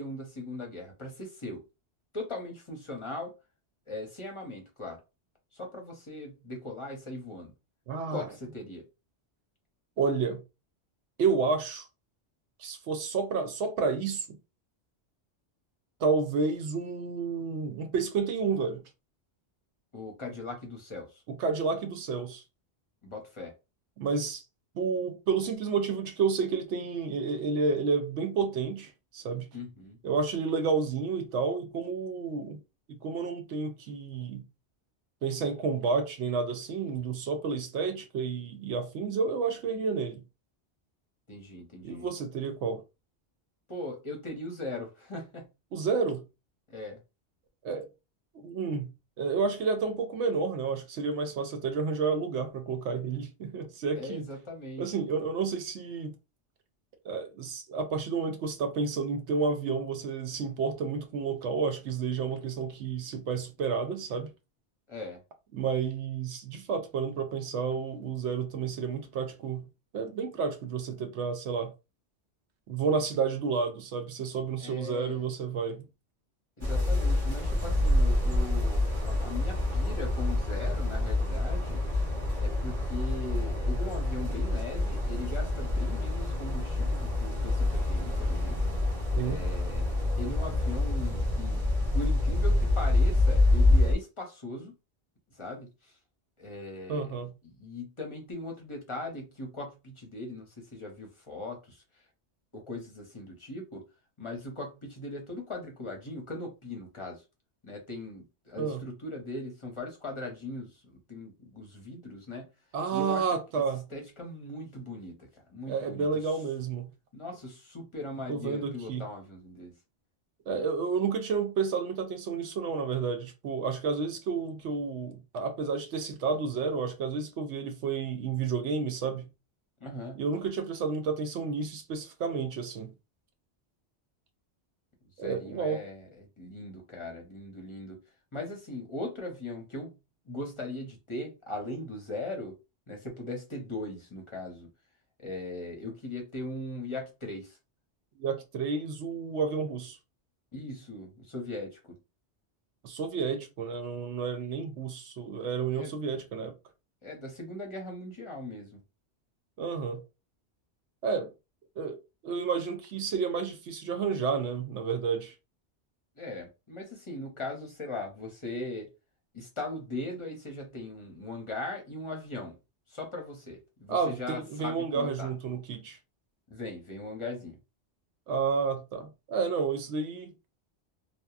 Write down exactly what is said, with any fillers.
da Segunda Guerra, para ser seu, totalmente funcional, é, sem armamento, claro, só para você decolar e sair voando. Ah, qual que você teria? Olha, eu acho que se fosse só para só para isso, talvez um, um P cinquenta e um, velho. O Cadillac dos céus. O Cadillac dos céus. Boto fé. Mas o, pelo simples motivo de que eu sei que ele tem, ele é, ele é bem potente, sabe? Uhum. Eu acho ele legalzinho e tal, e como, e como eu não tenho que pensar em combate nem nada assim, indo só pela estética e, e afins, eu, eu acho que eu iria nele. Entendi, E entendi. você teria qual? Pô, eu teria o zero. O zero? É. É, hum, é, eu acho que ele é até um pouco menor, né? Eu acho que seria mais fácil até de arranjar lugar para colocar ele. Se é É, que, assim, exatamente. eu, eu não sei se é, s- a partir do momento que você está pensando em ter um avião, você se importa muito com o local. Eu acho que isso daí já é uma questão que se faz superada, sabe? É. Mas, de fato, parando para pensar, o, o zero também seria muito prático. É bem prático de você ter para, sei lá, vou na cidade do lado, sabe? Você sobe no seu zero e É. você vai. Exatamente, mas tipo assim, o, a a minha pira com o zero, na realidade, é porque ele é um avião bem leve, ele gasta bem menos combustível do que o P cinquenta e um, por exemplo. Sim. É, ele é um avião que, por incrível que pareça, ele é espaçoso, sabe? É, Aham. e também tem um outro detalhe que o cockpit dele, não sei se você já viu fotos ou coisas assim do tipo, mas o cockpit dele é todo quadriculadinho, canopy no caso, né? Tem a Ah, estrutura dele, são vários quadradinhos, tem os vidros, né? E eu acho Ah, que essa tá. estética é muito bonita, cara, muito É, é bem bonita. legal Su- mesmo. Nossa, eu super Tô amaria vendo pilotar aqui. um aviãozinho desse. É, eu, eu nunca tinha prestado muita atenção nisso, não, na verdade. Tipo, acho que às vezes que eu, que eu, apesar de ter citado o Zero, acho que às vezes que eu vi ele foi em videogame, sabe? E Aham, eu nunca tinha prestado muita atenção nisso especificamente, assim. o É, Zerinho uau. é lindo, cara, lindo, lindo. Mas assim, outro avião que eu gostaria de ter, além do Zero, né? Se eu pudesse ter dois, no caso, é, eu queria ter um Yak três. Yak três, o avião russo. Isso, o soviético. Soviético, né? Não, não era nem russo, era União É, Soviética na época. é da Segunda Guerra Mundial mesmo. Aham. É, é, eu imagino que seria mais difícil de arranjar, né? Na verdade. É, mas assim, no caso, sei lá, você estala o dedo, aí você já tem um, um hangar e um avião, só para você. Você Ah, já tem, vem um sabe hangar pilotar. junto no kit. Vem, vem um hangarzinho. Ah, tá. É, não, isso daí.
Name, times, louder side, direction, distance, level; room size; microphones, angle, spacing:
voice 1, 0.0-1.6 2.1-3.3 3.9-5.0 5.5-7.5 8.1-8.8 19.9-21.2 23.0-23.5 29.5-30.0 41.3-42.1 43.7-45.5 46.7-47.0 54.0-54.9 64.9-65.2 74.6-75.3 76.6-82.0 82.4-88.6 89.2-89.9 90.2-91.6 91.9-94.7 95.3-95.9 96.4-101.8 102.5-103.9 104.2-107.2 107.6-112.5 112.9-113.3 113.5-113.6 113.9-116.1 117.1-119.7 129.8-130.2 135.2-138.0 138.3-140.0 140.3-142.6 142.9-144.7 145.2-147.6 150.5-152.0 155.7-155.9 157.0-158.8 166.2-168.9 169.3-172.6 172.9-175.3 176.5-177.6, left 2 dB, 30° left, 0.7 m, -39 dB
voice 2, 7.9-8.3 10.0-10.4 11.2-11.9 12.6-14.4 16.0-18.8 21.3-22.4 24.0-24.4 24.7-29.5 30.0-32.6 32.9-34.5 35.2-40.2 41.8-42.8 45.7-46.2 47.6-47.9 48.4-54.2 54.8-56.1 57.0-64.3 65.5-69.7 69.9-71.7 72.7-75.9 89.2-89.4 96.9-97.3 108.6-108.8 112.7-113.9 115.7-116.9 118.3-119.0 120.5-129.3 130.2-132.9 135.2-135.8 148.2-150.0 152.8-156.5 159.6-160.0 161.0-161.3 161.8-165.3 173.9-176.0 178.3-180.3, right 5 dB, 90° right, 0.9 m, -30 dB
sound 1, 76.6-93.9, left 2 dB, 45° right, 1.2 m, -27 dB
2.8 x 2.2 x 2.3 m
omnidirectional pair, 1.1 m